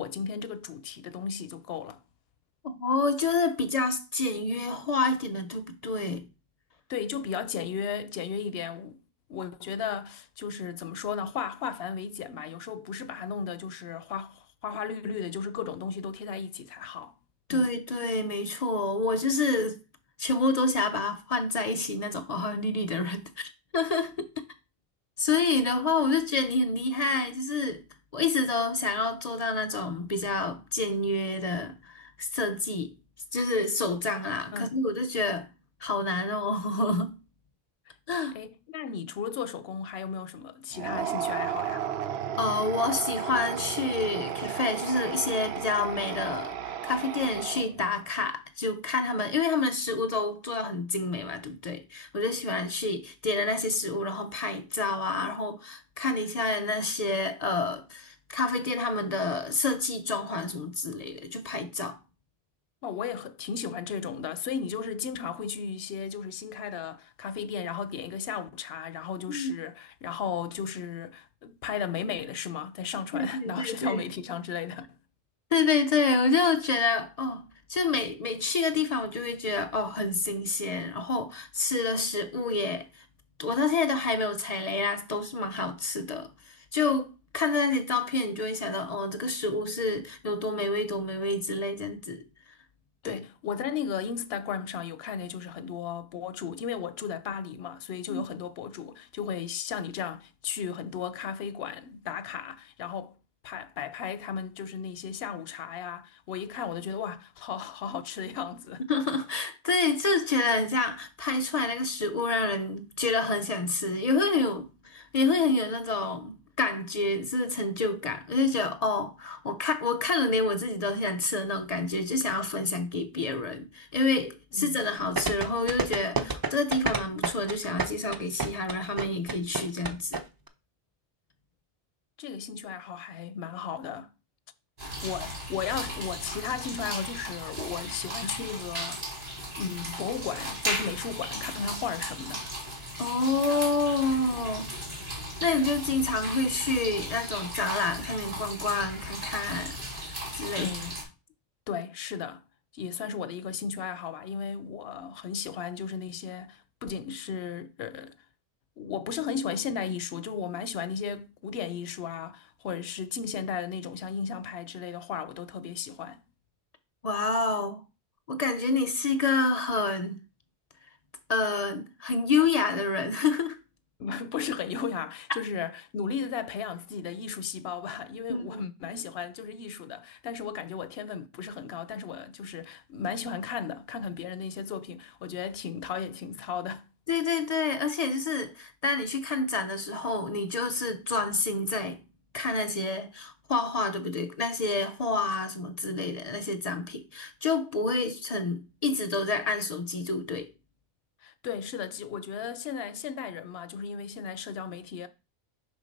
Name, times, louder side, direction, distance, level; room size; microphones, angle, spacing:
voice 1, 0.0-2.0 6.9-9.0 9.3-17.2 17.5-17.7 34.5-34.7 38.3-41.9 62.8-74.9 93.0-103.1 103.4-108.8 124.5-124.8 132.2-134.1 135.0-139.1 139.6-142.5 150.6-151.0 151.7-152.4 152.7-158.1 158.8-166.2 174.0-186.9 201.2-205.1, left 7 dB, 80° left, 0.8 m, -35 dB
voice 2, 2.6-6.2 17.5-19.8 20.2-24.4 25.2-27.8 28.1-32.9 33.3-35.5 35.8-37.2 38.1-38.4 42.4-62.0 69.3-69.5 73.1-74.0 75.5-77.4 77.7-82.9 83.4-87.1 87.3-92.2 93.0-93.2 98.1-98.2 108.9-130.2 143.0-144.7 145.4-149.8 150.1-150.7 167.0-167.8 168.3-170.2 171.3-173.6 178.3-178.6 187.1-192.0 192.3-200.5, left 3 dB, 50° left, 0.5 m, -28 dB
sound 1, 40.7-47.9, right 9 dB, 90° right, 0.9 m, -34 dB
sound 2, 125.2-130.2 130.5-130.6, right 3 dB, 30° right, 0.4 m, -28 dB
sound 3, 134.8-151.0, equal, 55° right, 2.3 m, -36 dB
5.5 x 3.5 x 5.2 m
omnidirectional pair, 1.0 m